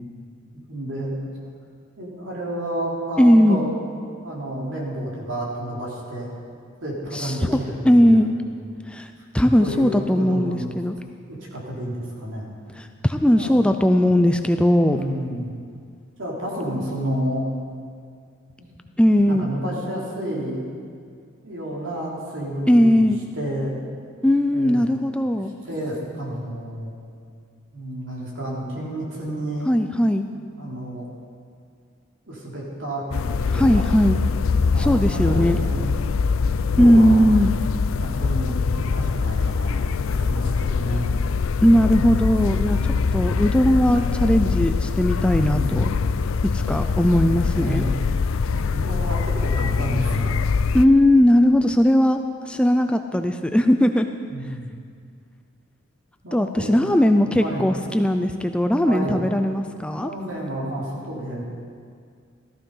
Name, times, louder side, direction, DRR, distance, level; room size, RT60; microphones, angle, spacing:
voice 1, 0.7-1.3 2.0-3.7 4.2-6.3 6.8-8.3 9.6-10.7 11.3-12.5 13.3-13.6 14.9-15.5 16.2-17.5 18.6-18.7 19.2-20.6 21.4-23.1 23.4-23.8 24.5-25.0 25.6-26.9 27.7-29.7 30.6-31.1 32.3-33.9 34.6-35.9 36.5-37.3 38.0-41.1 45.3-45.9 47.3-48.0 48.5-50.4 54.3-54.7 56.2-56.9 57.4-57.7 58.9-59.2 60.0-61.4, right 1 dB, 65° right, -4 dB, 3.7 m, -30 dB
voice 2, 3.2-3.6 7.1-7.6 7.8-8.3 8.9-10.9 12.8-15.0 19.0-19.5 22.7-23.2 24.2-25.5 29.7-30.3 33.5-34.2 34.8-35.6 36.8-37.5 41.6-42.8 43.1-46.0 46.5-47.9 50.7-54.1 56.3-60.1, equal, 5° left, 6 dB, 0.4 m, -18 dB
sound 1, 33.1-50.8, left 5 dB, 85° left, 0.5 m, -23 dB
16.0 x 13.5 x 5.6 m, 2.2 s
head